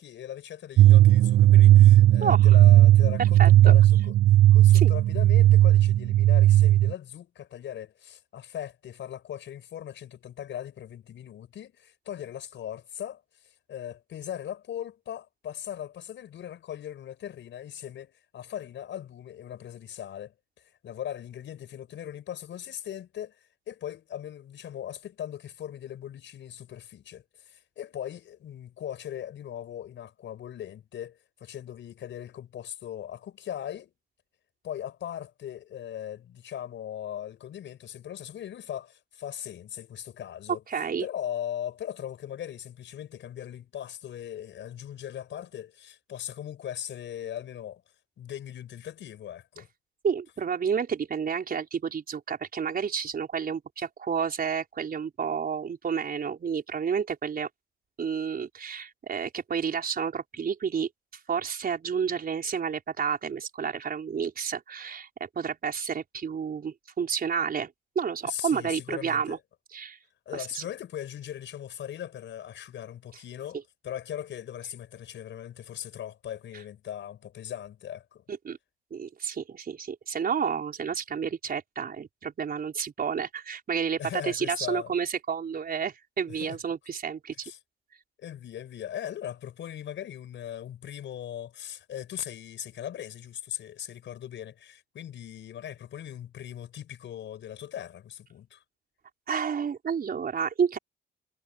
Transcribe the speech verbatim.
Ti la ricetta degli gnocchi di zucca, quindi, ehm, Oh, te la te la racconto un po', perfetto. adesso co consulto Sì. rapidamente, qua dice di eliminare i semi della zucca, tagliare a fette e farla cuocere in forno a centottanta gradi per venti minuti, togliere la scorza, eh, pesare la polpa, passarla al passaverdure e raccogliere in una terrina insieme a farina, albume e una presa di sale. Lavorare gli ingredienti fino a ottenere un impasto consistente e poi, a meno- diciamo, aspettando che formi delle bollicine in superficie. E poi mm, cuocere di nuovo in acqua bollente, facendovi cadere il composto a cucchiai. Poi a parte, eh, diciamo, il condimento, è sempre lo stesso. Quindi lui fa, fa senza in questo caso. Okay. Però, però trovo che magari semplicemente cambiare l'impasto e aggiungerle a parte possa comunque essere almeno degno di un tentativo, ecco. Sì, probabilmente dipende anche dal tipo di zucca, perché magari ci sono quelle un po' più acquose, quelle un po' un po' meno, quindi probabilmente quelle, mhmm, ehm, che poi rilasciano troppi liquidi, forse aggiungerle insieme alle patate, mescolare, fare un mix, ehm, potrebbe essere più funzionale. Non lo so, o Sì, magari proviamo. sicuramente. Allora, Questo sì. sicuramente puoi aggiungere, diciamo, farina per asciugare un pochino, Sì. però è chiaro che dovresti metternece veramente forse troppa e quindi diventa un po' pesante, ecco. Mh-mh. Mhmm, sì, sì, sì. Se no se no si cambia ricetta e il problema non si pone. Magari le patate Eh, si lasciano questa... come secondo e e via, sono più semplici. E via, e via. Eh, allora proponimi magari un, un primo... eh, tu sei, sei calabrese, giusto? Se, se ricordo bene. Quindi magari proponimi un primo tipico della tua terra a questo punto. Eh, allora, in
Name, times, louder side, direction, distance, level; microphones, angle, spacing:
voice 1, 0.0-4.2 4.5-20.3 20.6-23.4 23.7-33.9 34.6-40.6 41.0-47.8 48.2-49.7 68.2-69.4 70.3-73.6 73.8-78.2 84.0-84.9 86.3-86.6 87.4-87.6 88.2-98.6, left 10 dB, 70° left, 5.7 m, -39 dB
sound 1, 0.8-6.9, right 14 dB, 75° right, 0.8 m, -16 dB
voice 2, 2.2-2.6 3.2-3.7 4.8-4.9 40.7-41.1 50.0-57.5 58.0-60.9 61.3-65.1 65.4-67.7 68.0-69.4 69.7-70.0 70.3-70.6 78.3-78.6 78.9-87.3 99.3-100.8, right 7 dB, 50° right, 5.2 m, -30 dB
cardioid pair, 90°, 20 cm